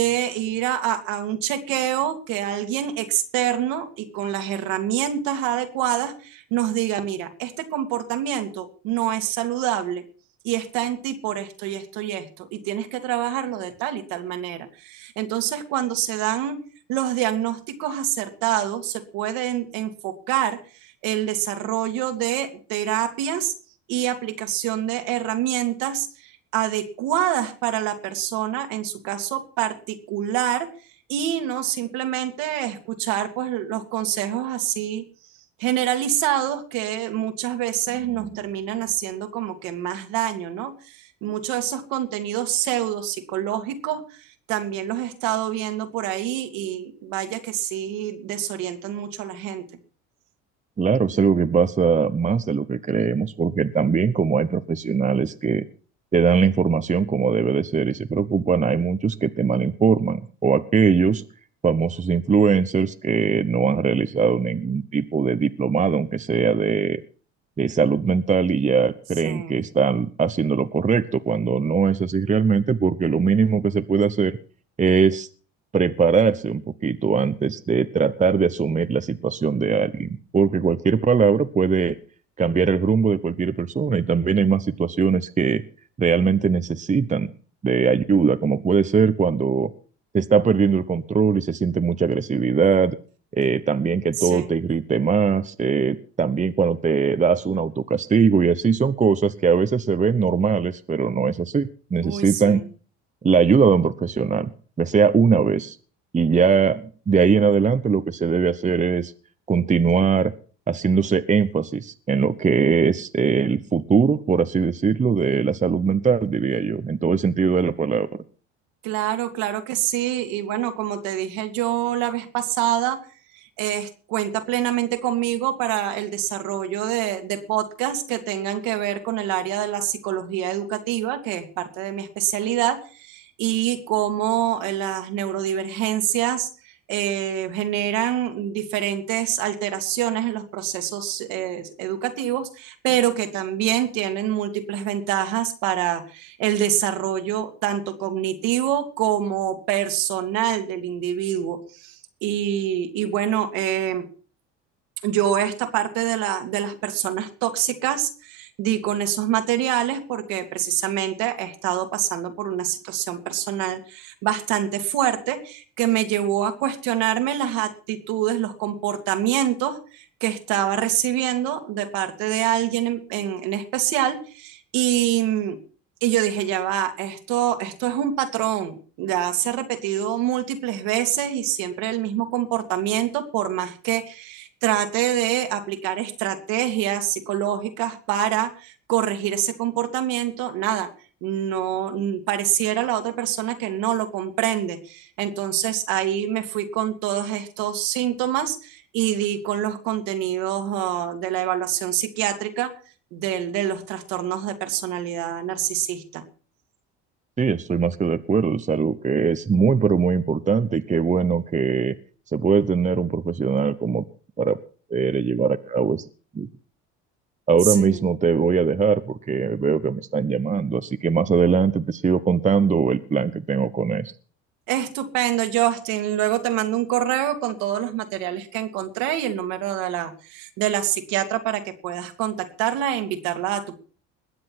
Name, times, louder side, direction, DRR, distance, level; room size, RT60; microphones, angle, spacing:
voice 1, 0.0-10.0 10.4-16.6 16.9-23.5 23.9-30.7 31.1-35.1 35.6-49.6 69.2-69.6 94.2-94.5 102.0-102.6 118.8-123.0 123.6-154.1 155.0-175.6 176.0-190.9 191.2-202.7 203.1-206.2 217.6-218.1 224.7-233.8, right 12 dB, 75° right, 6 dB, 2.4 m, -25 dB
voice 2, 50.8-55.6 56.1-61.2 61.6-67.0 67.6-74.3 74.8-75.3 75.7-82.0 82.4-85.6 86.0-87.3 87.6-89.7 90.1-93.0 93.3-102.7 103.2-105.8 106.1-109.1 109.5-110.3 110.7-118.1 207.4-211.9 212.3-214.0 214.4-214.6 214.9-216.0 216.3-216.5 217.5-224.1, right 6 dB, 20° right, 11 dB, 0.9 m, -21 dB
21.0 x 7.9 x 6.1 m, 0.40 s
supercardioid pair, 80°, 34 cm